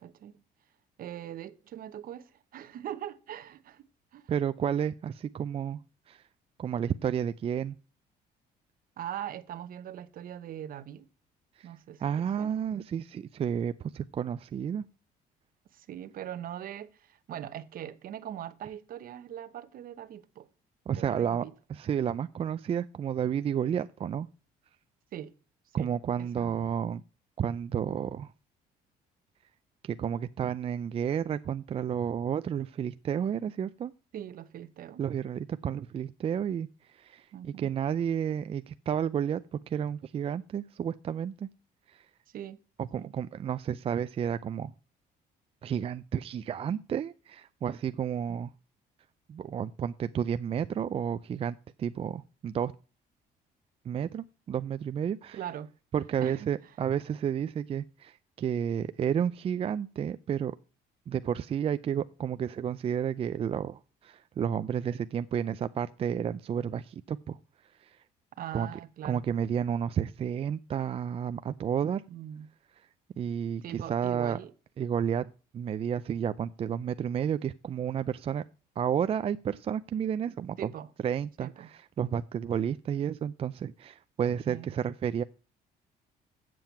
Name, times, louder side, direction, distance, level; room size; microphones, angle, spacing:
voice 1, 0.0-0.3 1.0-3.9 4.1-4.2 9.0-11.1 11.6-12.6 15.7-20.5 20.9-21.5 25.1-25.3 25.8-25.9 26.2-26.6 34.1-35.0 37.3-37.7 42.3-42.6 43.0-43.1 55.3-55.7 56.2-56.7 68.3-69.2 72.1-72.5 73.6-74.5 80.6-80.9 81.4-81.7 84.5-84.7, right 10 dB, 60° right, 0.9 m, -41 dB
voice 2, 4.3-5.8 6.1-6.2 6.6-7.8 11.6-11.7 12.0-14.8 20.9-21.4 21.7-24.3 25.7-27.0 27.4-28.3 29.8-33.9 35.0-37.3 37.6-41.5 41.9-42.0 42.8-44.7 45.6-48.5 49.3-52.7 53.9-55.4 55.9-60.5 61.1-67.4 67.8-67.9 68.5-68.7 69.0-72.0 73.2-74.4 74.8-78.4 78.8-80.6 81.0-85.2, right 8 dB, 35° right, 0.4 m, -31 dB
8.8 x 7.7 x 4.5 m
cardioid pair, 110°, 17 cm